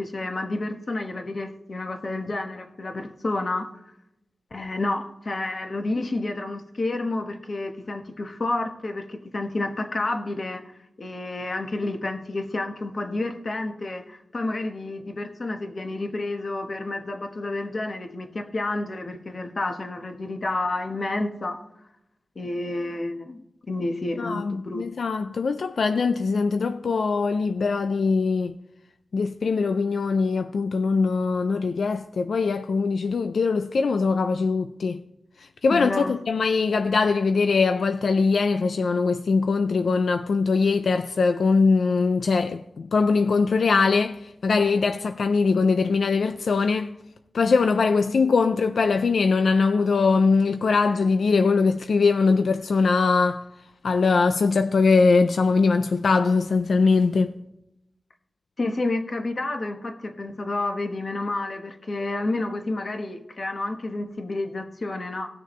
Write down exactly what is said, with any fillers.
Dice, ma di persona gliela diresti una cosa del genere a quella persona? Eh, no, cioè lo dici dietro a uno schermo perché ti senti più forte, perché ti senti inattaccabile e anche lì pensi che sia anche un po' divertente, poi magari di, di persona se vieni ripreso per mezza battuta del genere ti metti a piangere perché in realtà c'è una fragilità immensa e quindi sì, è molto No, brutto. esatto, purtroppo la gente si sente troppo libera di, di esprimere opinioni appunto non, non richieste. Poi ecco, come dici tu, dietro lo schermo sono capaci tutti. Perché poi non so se ti è mai capitato di vedere a volte alle Iene facevano questi incontri con appunto gli haters, con, cioè proprio un incontro reale, magari gli haters accaniti con determinate persone. Facevano fare questo incontro e poi alla fine non hanno avuto mh, il coraggio di dire quello che scrivevano di persona al soggetto che diciamo veniva insultato sostanzialmente. Sì, sì, mi è capitato, infatti ho pensato, "Ah, vedi, meno male, perché almeno così magari creano anche sensibilizzazione, no?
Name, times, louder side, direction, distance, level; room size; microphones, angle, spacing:
voice 1, 0.0-3.7 4.5-10.6 11.0-21.6 22.3-24.8 35.7-36.1 58.6-65.3, left 2 dB, 45° left, 1.2 m, -30 dB
voice 2, 24.2-28.5 29.1-35.0 35.6-46.9 47.3-53.4 53.8-57.3, left 4 dB, 75° left, 0.4 m, -22 dB
18.0 x 6.7 x 3.2 m
wide cardioid pair, 130°, 0 cm